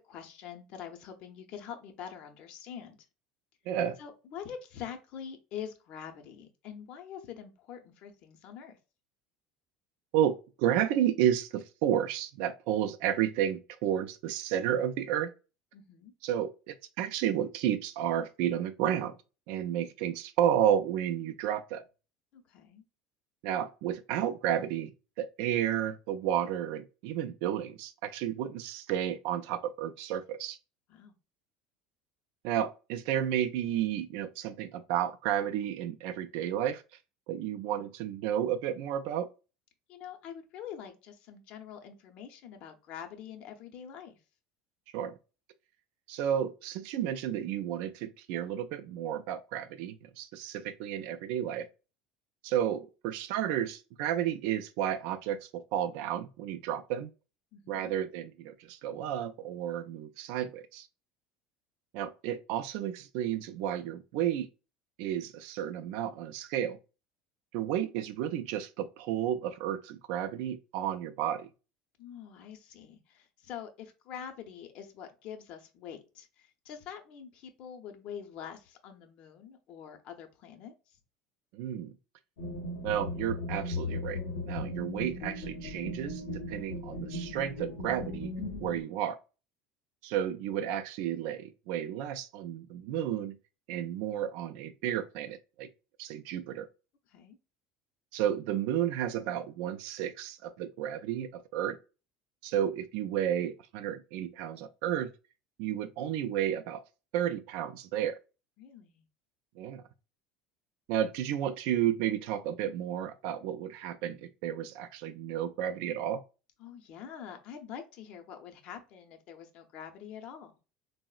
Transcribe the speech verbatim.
question that I was hoping you could help me better understand. Yeah. So, what exactly is gravity and why is it important for things on Earth? Well, gravity is the force that pulls everything towards the center of the Earth. Hmm. So it's actually what keeps our feet on the ground and make things fall when you drop them. Okay. Now, without gravity, the air, the water, and even buildings actually wouldn't stay on top of Earth's surface. Wow. Now, is there maybe, you know, something about gravity in everyday life that you wanted to know a bit more about? You know, I would really like just some general information about gravity in everyday life. Sure. So, since you mentioned that you wanted to hear a little bit more about gravity, you know, specifically in everyday life, so for starters, gravity is why objects will fall down when you drop them, Hmm. rather than you know just go up or move sideways. Now, it also explains why your weight is a certain amount on a scale. Your weight is really just the pull of Earth's gravity on your body. Oh, I see. So, if gravity is what gives us weight, does that mean people would weigh less on the moon or other planets? Mm. Well, you're absolutely right. Now, your weight actually changes depending on the strength of gravity where you are. So you would actually lay weigh less on the moon and more on a bigger planet, like say Jupiter. Okay. So the moon has about one sixth of the gravity of Earth. So if you weigh one hundred eighty pounds on Earth, you would only weigh about thirty pounds there. Really? Yeah. Now, did you want to maybe talk a bit more about what would happen if there was actually no gravity at all? Oh, yeah. I'd like to hear what would happen if there was no gravity at all.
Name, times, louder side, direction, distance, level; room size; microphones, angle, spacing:
voice 1, 0.0-3.0 4.0-8.8 15.7-16.1 22.3-22.8 30.9-31.1 39.9-44.2 57.5-57.9 72.0-81.0 97.1-97.4 108.6-109.0 116.6-120.6, left 8 dB, 50° left, 0.6 m, -45 dB
voice 2, 3.7-4.0 10.1-15.3 16.2-19.1 19.5-21.8 23.4-24.9 25.2-30.6 32.4-36.8 37.3-39.3 44.9-45.1 46.1-51.7 52.4-57.1 57.7-60.9 61.9-64.5 65.0-66.8 67.5-71.5 81.5-81.9 82.8-84.2 84.5-88.3 88.6-89.2 90.0-93.4 93.7-95.7 96.0-96.7 98.1-101.8 102.4-105.1 105.6-106.8 107.1-108.2 109.6-109.8 110.9-116.2, right 10 dB, 70° right, 0.3 m, -32 dB
sound 1, 82.4-88.8, left 1 dB, 90° left, 0.6 m, -37 dB
3.7 x 2.0 x 2.3 m
cardioid pair, 140°, 2 cm